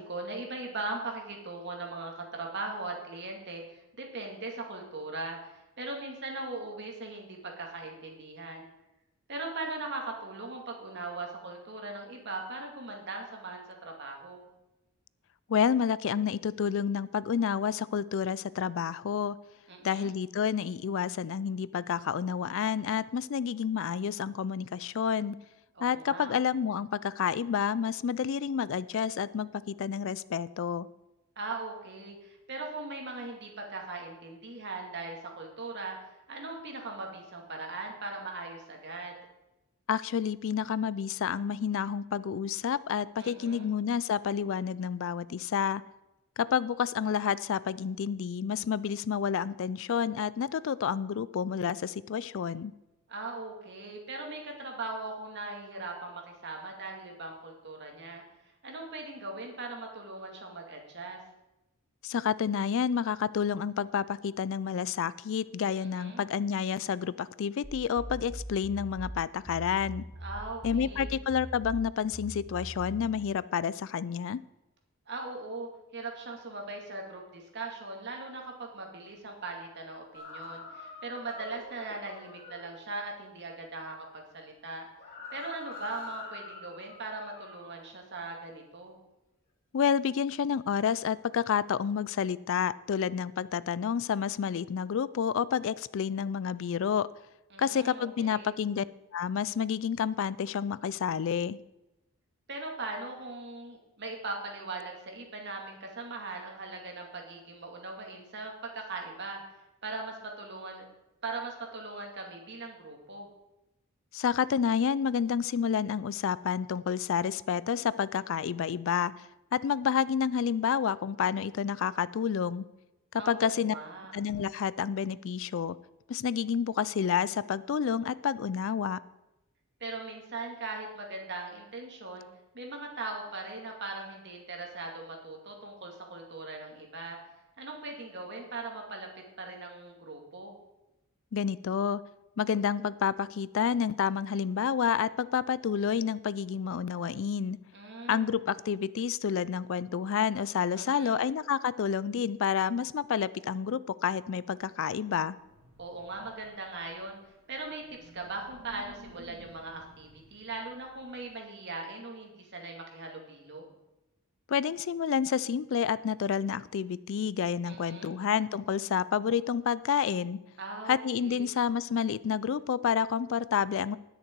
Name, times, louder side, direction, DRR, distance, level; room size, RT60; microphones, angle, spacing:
voice 1, 0.0-8.7 9.3-14.4 19.7-20.1 25.7-26.3 31.4-36.0 36.3-39.1 43.2-43.7 53.1-58.2 58.6-61.2 65.8-66.2 70.2-71.2 75.1-84.9 85.3-89.0 97.5-98.6 102.5-109.4 109.8-110.9 111.2-113.3 123.1-124.1 129.8-132.3 132.5-137.2 137.6-139.1 139.4-140.6 147.7-148.2 150.7-151.2 155.8-157.2 157.5-163.7 167.6-168.1 170.6-171.5, right 3 dB, 50° right, 2 dB, 2.3 m, -40 dB
voice 2, 15.5-19.4 19.8-25.4 25.8-30.9 39.9-45.8 46.4-52.7 62.0-70.0 70.6-74.4 89.7-97.1 97.6-98.8 99.1-101.6 114.1-122.6 123.3-123.7 124.1-125.8 126.1-129.0 141.3-142.0 142.4-147.6 148.1-155.4 164.5-170.4 170.9-174.0, left 7 dB, 60° left, 19 dB, 0.3 m, -29 dB
sound 1, 67.6-73.1, equal, 10° right, 1.0 m, -41 dB
sound 2, 80.1-82.7 85.0-87.9, left 3 dB, 40° left, 2.5 m, -45 dB
Wind, 155.4-161.3, equal, 70° right, 2.2 m, -56 dB
19.5 x 6.6 x 4.6 m, 0.96 s
head